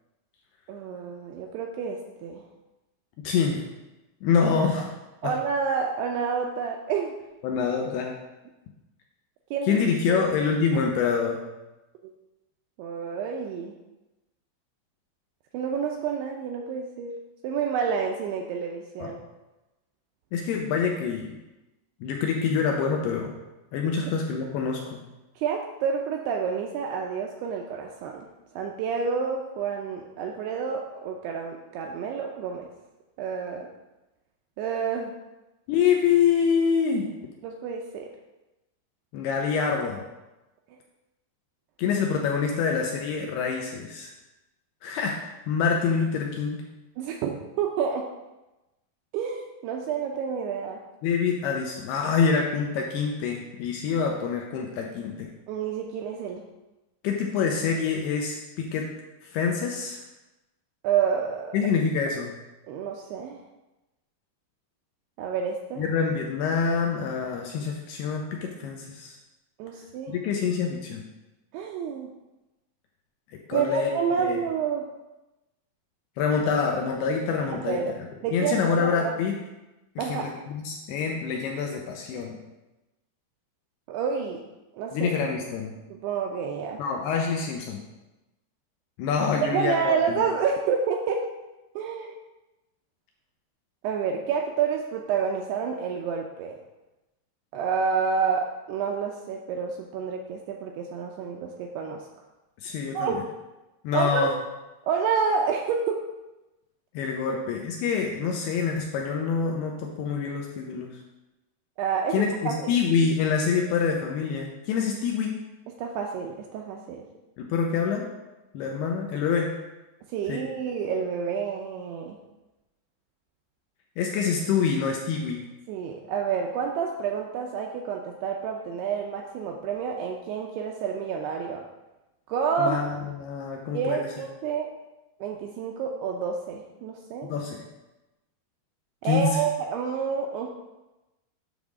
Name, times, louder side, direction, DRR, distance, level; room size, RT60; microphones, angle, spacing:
voice 1, 0.7-2.4 4.4-4.5 5.2-7.1 9.5-9.8 10.1-10.2 12.8-13.7 15.5-17.2 17.4-19.2 25.4-28.3 28.6-32.7 33.2-33.7 34.6-35.1 37.4-38.1 47.0-48.0 49.1-50.8 55.5-56.4 60.8-61.6 62.6-63.4 65.2-65.8 69.6-70.2 71.5-72.1 73.5-74.9 77.7-77.9 78.2-79.1 80.0-80.3 83.9-84.4 84.7-85.1 85.9-86.8 89.5-91.3 91.8-92.1 93.8-96.6 97.5-102.0 102.9-103.2 103.9-104.3 104.9-106.1 111.8-112.7 115.8-117.1 120.1-122.2 125.7-131.6 132.3-132.8 133.7-134.7 135.2-137.3 139.0-140.5, right 6 dB, 80° right, 1 dB, 2.4 m, -29 dB
voice 2, 3.2-3.6 4.2-4.8 5.2-5.4 7.4-8.1 9.7-11.4 19.0-19.1 20.3-21.3 22.0-23.3 23.7-25.0 35.7-37.1 39.1-40.0 41.8-44.1 44.8-46.6 51.0-55.3 57.0-58.9 59.3-60.0 61.5-62.3 65.8-69.1 70.1-71.0 73.5-73.9 74.2-74.4 76.2-77.8 78.3-79.4 80.0-82.4 84.9-85.7 86.8-87.8 89.0-90.2 102.6-103.2 103.8-104.3 106.9-110.9 112.1-115.4 117.4-118.1 118.5-119.5 120.3-120.4 124.0-125.4 132.6-134.0 137.2-137.6 139.0-139.3, left 6 dB, 80° left, 1 dB, 2.4 m, -26 dB
8.2 x 3.5 x 6.2 m, 1.0 s
omnidirectional pair, 5.2 m